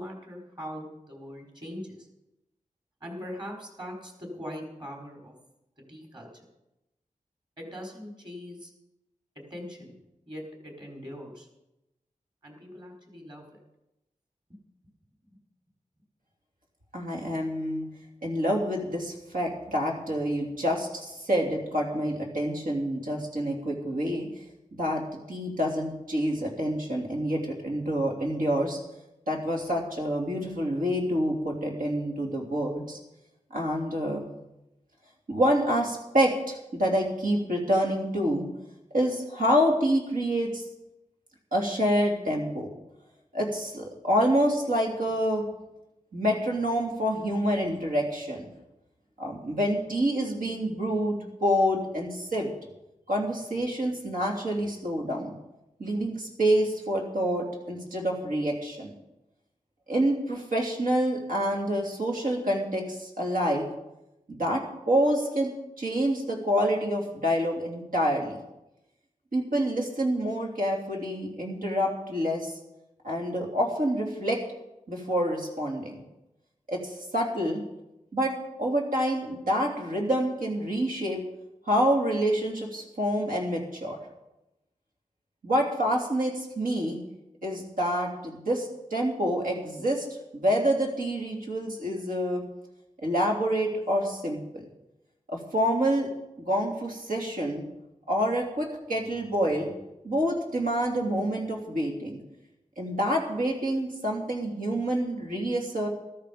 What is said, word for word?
matter how the world changes. And perhaps that's the quiet power of the tea culture. It doesn't chase attention, yet it endures, and people actually love it. I am in love with this fact that uh, you just said. It caught my attention just in a quick way that tea doesn't chase attention and yet it endure, endures. That was such a beautiful way to put it into the words. And uh, one aspect that I keep returning to is how tea creates a shared tempo. It's almost like a metronome for human interaction. Um, when tea is being brewed, poured, and sipped, conversations naturally slow down, leaving space for thought instead of reaction. In professional and uh, social contexts alike, that pause can change the quality of dialogue entirely. People listen more carefully, interrupt less, and often reflect before responding. It's subtle, but over time, that rhythm can reshape how relationships form and mature. What fascinates me is that this tempo exists whether the tea rituals is uh, elaborate or simple. A formal gongfu session or a quick kettle boil both demand a moment of waiting. In that waiting, something human reassert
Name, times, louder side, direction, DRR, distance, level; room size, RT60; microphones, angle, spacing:
voice 1, 0.0-2.1 3.0-5.3 5.9-6.3 7.6-8.7 9.5-9.9 10.3-11.5 12.4-13.4 15.3-15.4, equal, 35° right, 0 dB, 4.6 m, -41 dB
voice 2, 16.9-17.8 18.2-24.3 24.7-25.0 25.3-28.8 29.3-33.0 33.5-34.3 35.3-38.5 38.9-40.6 41.5-42.7 43.3-45.4 46.1-48.5 49.2-52.5 53.1-55.3 55.8-58.9 59.9-63.6 64.4-65.5 65.8-68.4 69.3-72.5 73.0-74.4 74.9-76.0 76.7-77.6 78.1-78.3 78.6-81.2 81.7-84.0 85.4-87.0 87.4-90.1 90.3-92.4 93.0-94.6 95.3-96.1 96.4-97.6 98.1-99.7 100.0-102.2 102.8-105.9, equal, 85° right, -1 dB, 3.2 m, -27 dB
13.5 x 13.5 x 5.3 m, 0.94 s
wide cardioid pair, 65°, 14 cm